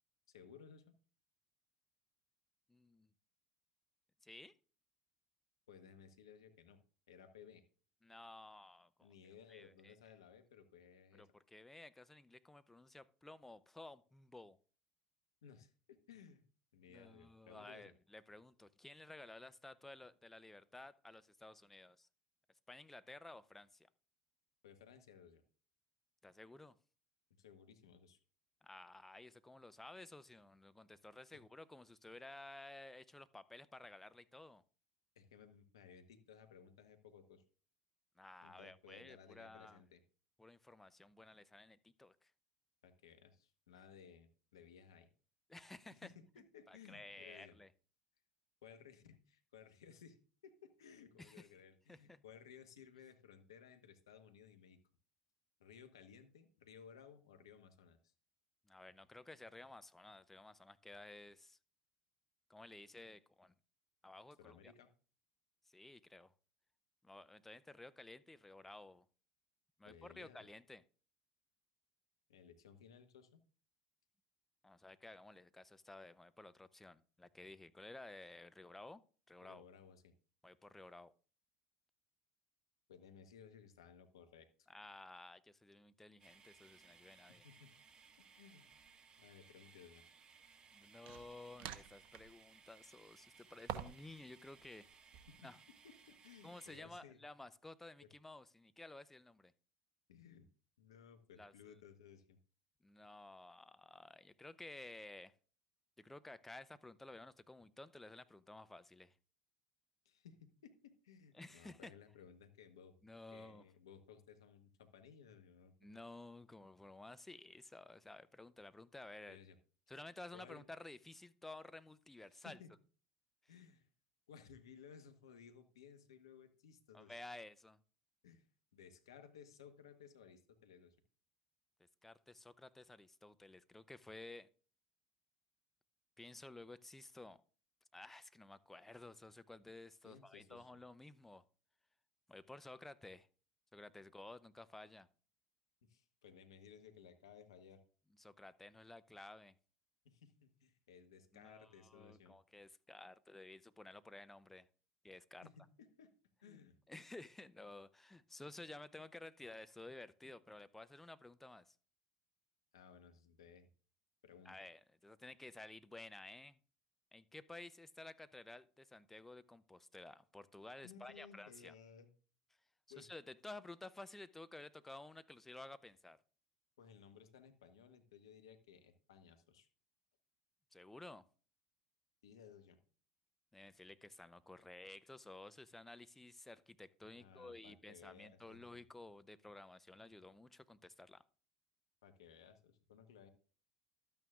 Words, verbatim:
¿Seguro, socio? Mm, ¿Sí? Pues déjeme decirle, socio, que no. Era P B. No, como Ni que idea de dónde bebé. sale la B, pero pues Pero esa. ¿por qué ve? ¿Acaso en inglés cómo se pronuncia plomo? Plombo. No sé. Ni idea, socio. No, a Pregúntese. ver, le pregunto, ¿quién le regaló la Estatua de, lo- de la Libertad a los Estados Unidos? ¿España, Inglaterra o Francia? Fue Francia, socio. ¿Estás seguro? Segurísimo, socio. Ay, ¿eso cómo lo sabe, socio? Lo contestó re Es, seguro, como si usted hubiera hecho los papeles para regalarla y todo. es que me, me salió en TikTok esa pregunta hace poco, socio. Ah, a Entonces, ver, pues ya pues, la tenía pura, presente. pura información buena le sale en el TikTok. Para que veas. Nada de, de vías ahí. Para Eh, creerle. ¿cuál río, cuál río sí- ¿Cómo se lo creer? ¿Cuál río sirve de frontera entre Estados Unidos y México? ¿Río Caliente, Río Bravo o Río Amazonas? A ver, no creo que sea Río Amazonas. El Río Amazonas queda es, ¿cómo le dice? Como en- abajo de Colombia. Sudamérica. Sí, creo. No, entonces este Río Caliente y Río Bravo. Me voy Pues por Río elija. Caliente. Elección final, socio. Vamos a ver que hagámosle caso esta vez. Me voy por la otra opción. La que dije. ¿Cuál era? Eh, ¿Río Bravo? Río Río Bravo. Bravo, sí. Voy por Río Bravo. Pues déjeme decir, socio, que estaba en lo correcto. Ah, yo soy muy inteligente, eso sin ayuda de nadie. A ver, pregúntese. No, estas preguntas, socio, usted parece un niño, yo creo que... No. ¿Cómo se ¿Cómo llama así? la mascota de Mickey Mouse? Y ni siquiera lo voy a decir el nombre. No, pues Las... Pluto, socio. No, yo creo que... Yo creo que acá estas preguntas lo vieron, estoy como muy tonto, le hacen las preguntas más fáciles. No, pero las preguntas que, bu- No, que busca usted son, son panillas, ¿no? no, como por así, ¿sabes? A ver, pregúntale, pregúntale, a ver. Socio, Seguramente va a ser una pregunta ¿cuál, re difícil, todo re multiversal. so- ¿cuál filósofo dijo pienso y luego existo, No socio? vea eso. ¿Descartes, Sócrates o Aristóteles, socio? Descartes, Sócrates, Aristóteles. Creo que fue. Pienso, luego existo. Ah, es que no me acuerdo, socio, cuál de estos. Para Piense, mí todos son socio. lo mismo. Voy por Sócrates. Sócrates God, nunca falla. Pues me imagino que le acaba de fallar. Sócrates no es la clave. Es Descartes, No, socio. como que Descartes. Debí suponerlo por ese nombre. Que descarta. No, socio, ya me tengo que retirar. Estuvo divertido, pero le puedo hacer una pregunta más. Ah, bueno, usted A pregunte. ver, entonces tiene que salir buena, ¿eh? ¿En qué país está la Catedral de Santiago de Compostela? ¿Portugal, España, Francia? Pues, Socio, de todas las preguntas fáciles, tuvo que haberle tocado una que sí lo haga pensar. pues el nombre está en español, entonces yo diría que España, socio. ¿Seguro? Sí, socio. Debe decirle que están lo correcto, socio. Ese análisis arquitectónico Ah, y para que veas, pensamiento socio. lógico de programación le ayudó mucho a contestarla. Para que veas, socio. Bueno, clave.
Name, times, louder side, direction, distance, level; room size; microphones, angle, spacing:
voice 1, 0.3-0.9 5.7-6.8 7.1-7.6 9.0-11.3 15.4-16.4 16.7-17.9 24.6-25.4 27.4-28.2 35.1-37.4 38.4-40.0 42.8-45.1 45.9-47.6 48.6-50.2 50.4-54.8 55.6-58.1 64.4-64.9 69.8-70.5 72.3-73.4 79.4-80.1 82.9-84.5 87.3-87.7 88.4-88.7 89.2-90.0 95.3-95.5 95.8-97.2 98.0-98.1 100.1-100.5 100.8-102.4 110.0-113.0 113.3-115.7 119.3-119.6 120.3-120.6 122.3-122.7 123.5-123.9 124.3-127.1 128.2-128.5 128.7-131.0 140.0-140.8 145.9-147.8 150.0-152.4 155.4-156.1 156.4-156.8 162.7-163.7 164.2-164.6 170.8-172.1 172.9-173.1 176.8-179.7 182.2-182.8 187.1-188.8 192.0-193.3, left 7 dB, 85° left, 1.2 m, -59 dB
voice 2, 2.7-3.1 4.2-4.6 8.0-9.1 9.5-9.9 11.1-14.6 16.9-22.1 22.7-23.9 26.2-26.8 28.6-34.6 38.2-39.8 40.4-42.3 45.5-46.1 46.7-47.7 51.2-51.5 51.9-52.2 58.7-61.6 62.5-63.5 64.0-64.7 65.7-66.3 67.0-69.1 69.8-70.8 74.6-79.0 79.3-79.6 80.4-81.1 84.7-87.4 90.7-94.9 95.4-95.6 96.4-99.5 101.4-101.5 102.8-105.3 106.0-109.2 111.3-111.9 113.0-113.7 115.8-119.4 119.9-122.6 123.4-123.5 126.9-127.8 132.0-134.5 136.2-137.4 137.9-141.4 142.3-143.3 143.7-145.1 148.2-149.5 151.3-154.7 155.0-155.4 156.5-156.6 156.9-161.8 164.4-166.6 167.1-171.7 173.0-176.2 180.7-181.2 183.5-191.2, left 2 dB, 10° left, 0.6 m, -54 dB
sound 1, 86.2-96.8, right 5 dB, 30° right, 1.4 m, -64 dB
sound 2, 88.7-88.9 91.1-92.4 93.7-94.2 94.4-95.3, right 10 dB, 60° right, 1.0 m, -48 dB
12.5 x 9.1 x 2.4 m
hypercardioid pair, 75°, 3 cm